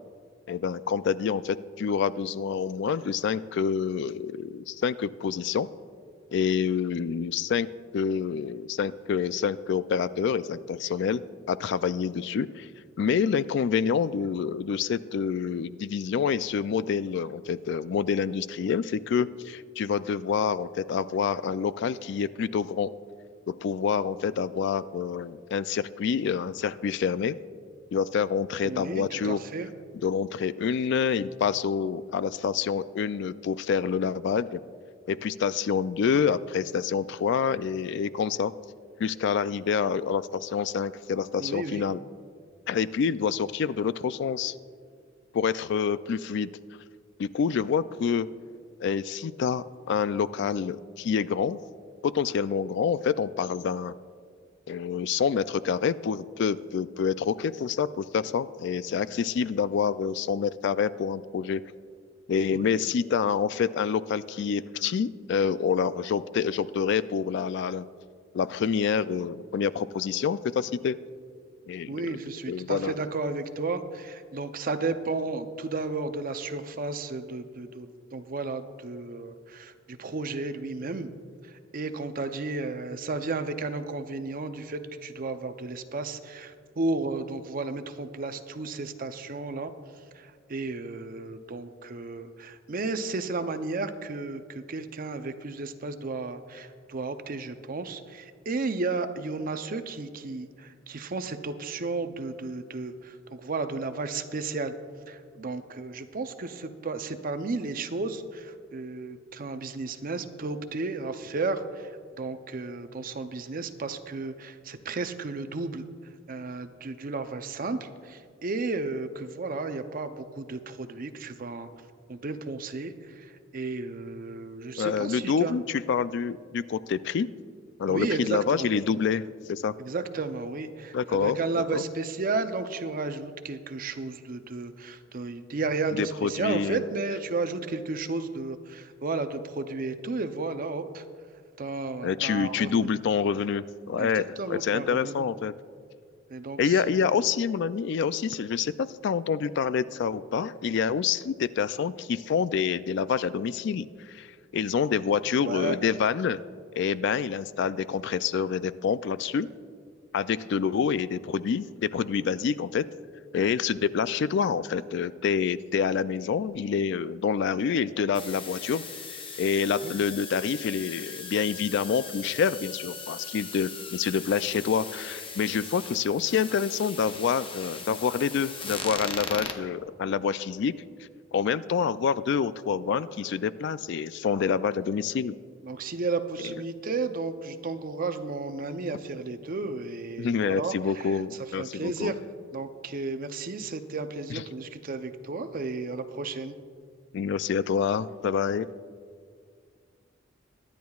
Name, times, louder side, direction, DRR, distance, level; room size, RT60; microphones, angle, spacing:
voice 1, 0.5-5.7 6.3-11.2 11.5-12.7 13.0-22.9 23.5-27.4 27.9-29.4 30.0-34.6 35.1-38.5 39.0-42.0 42.7-44.5 45.3-46.5 47.2-48.3 48.8-51.6 52.0-53.9 54.7-61.6 62.3-67.9 68.3-71.0 71.7-72.2 72.5-72.9 124.8-127.3 127.8-129.7 130.9-131.4 131.7-131.8 136.0-136.8 142.0-144.2 144.5-145.5 146.6-154.3 154.5-156.4 156.8-159.5 160.1-162.9 163.3-168.8 169.4-180.7 181.3-185.4 190.2-192.1 194.3-194.4 197.1-198.7, left 6 dB, 60° left, 16 dB, 0.3 m, -27 dB
voice 2, 28.6-29.7 41.4-41.9 62.5-62.6 71.9-81.1 81.7-89.7 90.1-104.7 105.1-115.8 116.3-121.7 122.1-125.6 127.9-128.7 129.8-141.0 141.6-142.9 144.0-145.3 146.3-146.8 155.4-155.8 169.8-169.9 185.6-191.2 191.6-192.2 192.5-196.5, right 3 dB, 45° right, 9 dB, 0.6 m, -33 dB
sound 1, 168.1-179.5, left 5 dB, 25° left, 0.7 m, -39 dB
23.0 x 10.5 x 2.4 m, 2.1 s
head